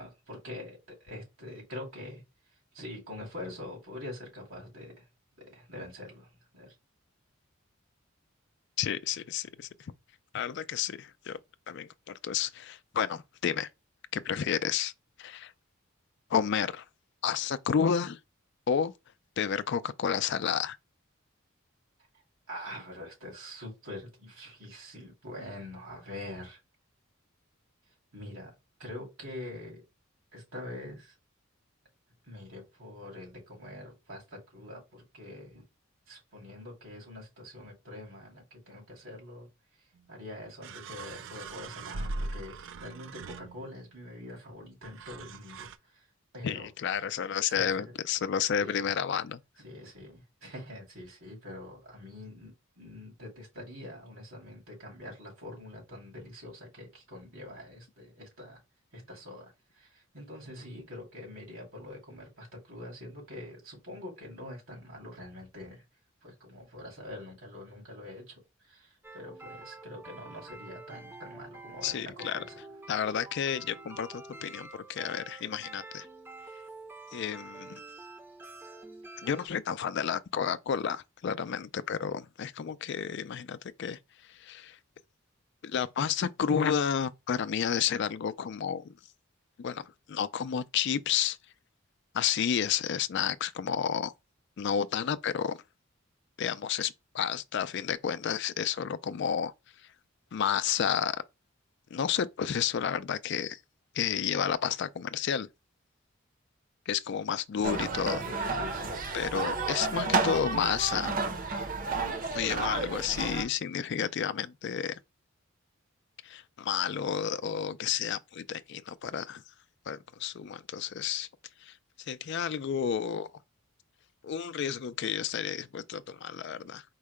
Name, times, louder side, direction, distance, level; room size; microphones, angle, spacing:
voice 1, 0.0-2.2 2.7-5.1 5.4-6.7 22.1-26.6 28.1-28.5 28.8-29.8 30.3-31.2 32.2-35.6 36.1-39.5 40.1-42.5 42.8-46.1 46.3-46.7 47.5-47.9 48.6-48.9 49.6-58.6 58.9-65.8 66.2-72.6 108.2-109.0 113.9-114.0, left 1 dB, 85° right, 2.8 m, -45 dB
voice 2, 8.8-9.7 10.3-11.4 11.7-13.7 14.1-14.9 15.2-15.5 16.3-16.8 17.2-18.2 18.7-18.9 19.4-20.8 46.4-49.4 71.8-72.4 72.9-76.1 77.1-77.8 79.2-84.0 84.3-84.8 85.6-88.8 89.6-91.4 92.1-94.1 94.6-95.6 96.4-99.5 100.3-101.1 101.9-103.6 103.9-105.5 106.9-108.2 109.1-111.1 112.3-115.0 116.2-119.4 119.9-121.3 121.6-121.7 122.1-123.3 124.2-126.8, left 8 dB, 55° left, 0.3 m, -31 dB
sound 1, 40.0-40.1 40.6-43.9 44.8-45.8, right 2 dB, 60° right, 0.4 m, -40 dB
sound 2, 69.0-79.5, right 3 dB, 10° right, 0.6 m, -47 dB
sound 3, 107.6-113.5, right 3 dB, 40° right, 0.8 m, -31 dB
4.6 x 2.1 x 4.7 m
head